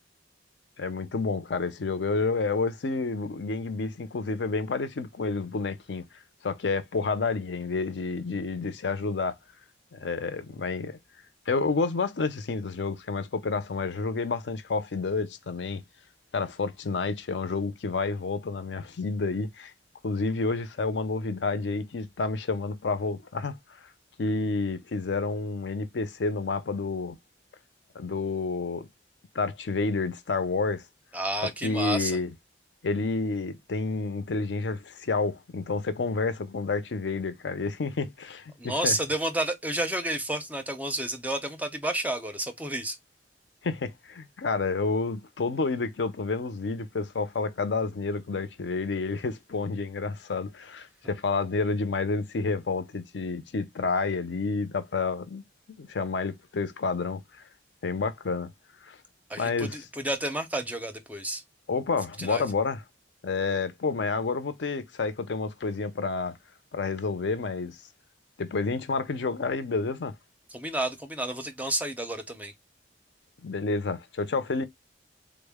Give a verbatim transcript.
É muito bom, cara. Esse jogo é, é esse Gang Beasts, inclusive, é bem parecido com ele, os bonequinhos. Só que é porradaria em vez de, de, de se ajudar. É, mas eu, eu gosto bastante, assim, dos jogos que é mais cooperação. Mas eu joguei bastante Call of Duty também. Cara, Fortnite é um jogo que vai e volta na minha vida aí. Inclusive, hoje saiu uma novidade aí que tá me chamando pra voltar. Que fizeram um N P C no mapa do, do Darth Vader de Star Wars. Só Ah, que massa. que ele tem inteligência artificial. Então você conversa com o Darth Vader, cara. E Nossa, deu vontade. Eu já joguei Fortnite algumas vezes, deu até vontade de baixar agora, só por isso. cara, eu tô doido aqui. Eu tô vendo os vídeos. O pessoal fala cada asneira com o Darth Vader e ele responde. É engraçado. Você fala asneira demais, ele se revolta e te, te trai ali. Dá pra chamar ele pro teu esquadrão. Bem bacana. A gente podia, Mas podia até marcar de jogar depois. Opa, bora, Fortnite. bora. É, pô, mas agora eu vou ter que sair que eu tenho umas coisinhas pra, pra resolver, mas depois a gente marca de jogar aí, beleza? Combinado, combinado. Eu vou ter que dar uma saída agora também. Beleza. Tchau, tchau, Felipe.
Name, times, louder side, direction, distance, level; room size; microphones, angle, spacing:
voice 1, 0.8-6.1 6.4-9.4 9.9-11.0 11.5-15.8 16.3-19.7 20.0-23.8 24.2-27.2 27.9-28.9 29.3-30.8 31.6-32.3 32.8-39.0 43.6-55.4 55.7-57.2 57.8-58.5 58.8-59.0 59.4-59.7 61.7-62.8 63.2-66.4 66.7-67.8 68.4-70.1 73.4-74.6, left 4 dB, 75° left, 0.6 m, -29 dB
voice 2, 31.1-32.2 38.6-43.0 59.3-61.4 62.2-62.4 70.5-72.5, right 1 dB, 10° right, 0.5 m, -30 dB
3.6 x 2.1 x 3.4 m
head